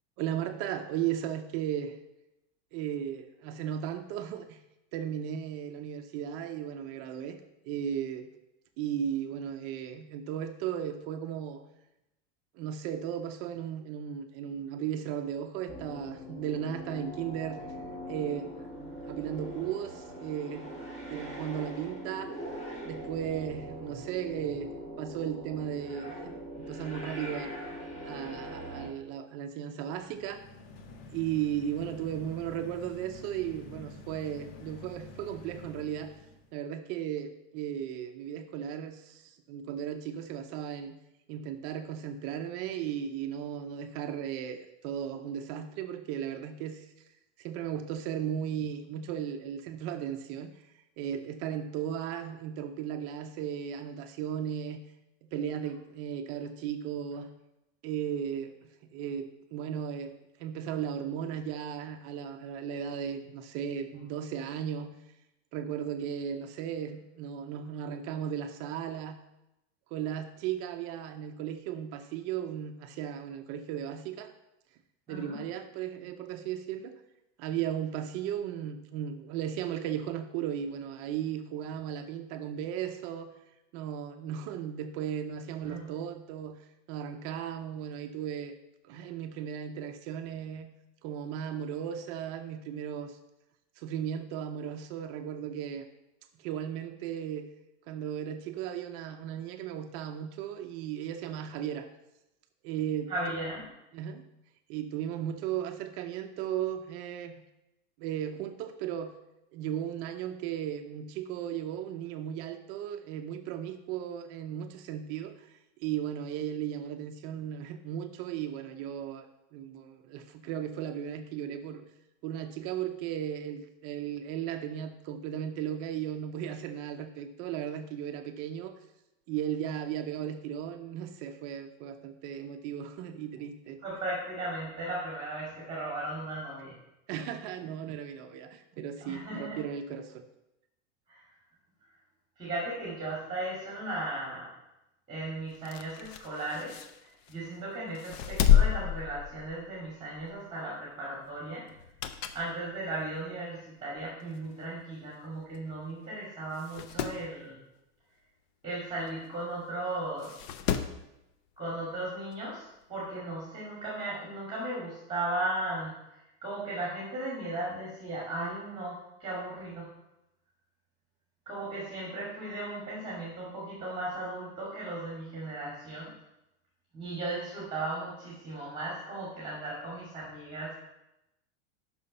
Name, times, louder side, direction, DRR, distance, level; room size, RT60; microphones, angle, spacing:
voice 1, 0.2-2.0 2.7-4.6 4.9-7.4 7.6-8.3 8.8-11.6 12.5-17.6 18.0-20.7 21.1-22.4 22.9-24.7 25.0-27.5 28.0-30.5 31.1-36.1 36.5-41.0 41.3-46.9 47.4-50.7 51.0-54.8 55.2-57.3 57.8-60.1 60.4-64.9 65.5-69.2 69.9-74.3 75.1-76.9 77.4-83.3 83.7-86.6 86.9-88.5 88.8-90.7 91.0-93.2 93.8-95.9 96.4-97.5 97.9-101.9 102.6-103.1 103.9-104.2 104.7-107.4 108.0-109.1 109.5-119.3 119.5-121.8 122.2-128.7 129.3-133.8 137.1-140.2, right 9 dB, 45° right, 7 dB, 0.6 m, -36 dB
sound 1, 15.7-28.9, equal, 20° left, 1.8 m, -42 dB
sound 2, 29.9-36.5, left 2 dB, 80° left, 1.0 m, -49 dB
voice 2, 75.1-75.4 85.6-85.9 103.1-103.7 133.8-136.7 139.0-139.6 141.1-141.2 142.4-144.5 145.1-146.7 147.3-151.6 152.3-157.6 158.6-160.4 161.6-169.9 171.5-176.1 176.9-180.7, right 2 dB, 15° right, -5 dB, 2.3 m, -36 dB
sound 3, 145.5-147.5 147.9-149.8 150.2-150.4 151.7-152.5 153.0-153.1 154.0-154.1 154.3-154.4 154.6-154.7 155.5-155.7 156.0-156.1 156.5-157.2 159.1-159.2 160.2-161.0 162.3-162.4, left 9 dB, 60° left, 0.7 m, -29 dB
6.2 x 5.5 x 5.4 m, 0.90 s
supercardioid pair, 135°, 35 cm